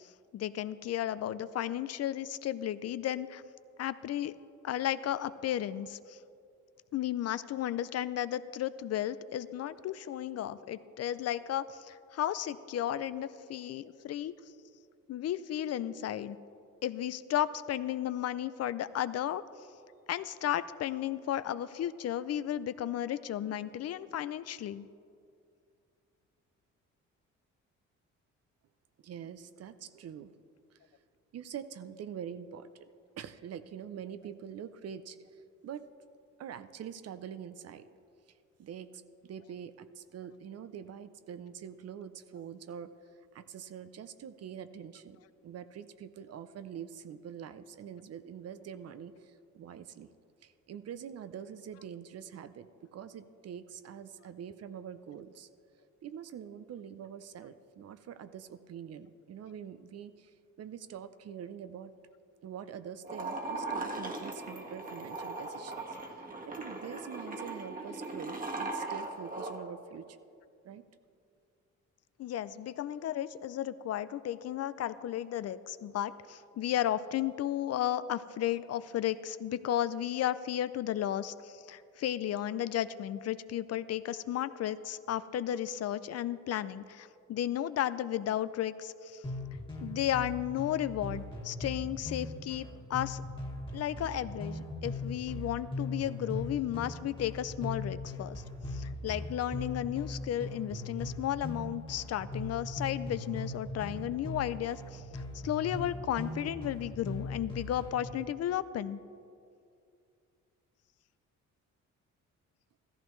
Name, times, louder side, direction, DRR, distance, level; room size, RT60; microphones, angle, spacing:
voice 1, 0.3-3.4 3.8-4.4 4.6-6.2 6.9-14.3 15.1-16.4 16.8-19.4 20.1-24.9 72.2-89.2 89.8-93.2 93.7-98.4 98.7-109.0, left 11 dB, 55° left, 15 dB, 0.4 m, -34 dB
voice 2, 29.0-30.3 31.3-32.9 33.2-35.9 36.4-37.9 38.6-42.9 43.3-45.2 45.4-50.1 50.4-55.5 56.0-61.9 62.4-66.0 66.5-70.2 70.6-70.9, right 8 dB, 55° right, 12 dB, 0.6 m, -45 dB
sound 1, 63.0-69.6, right 2 dB, 30° right, 1.6 m, -39 dB
sound 2, 89.2-108.1, left 2 dB, 15° left, 1.7 m, -40 dB
15.0 x 14.0 x 3.1 m, 2.4 s
cardioid pair, 90°, 30 cm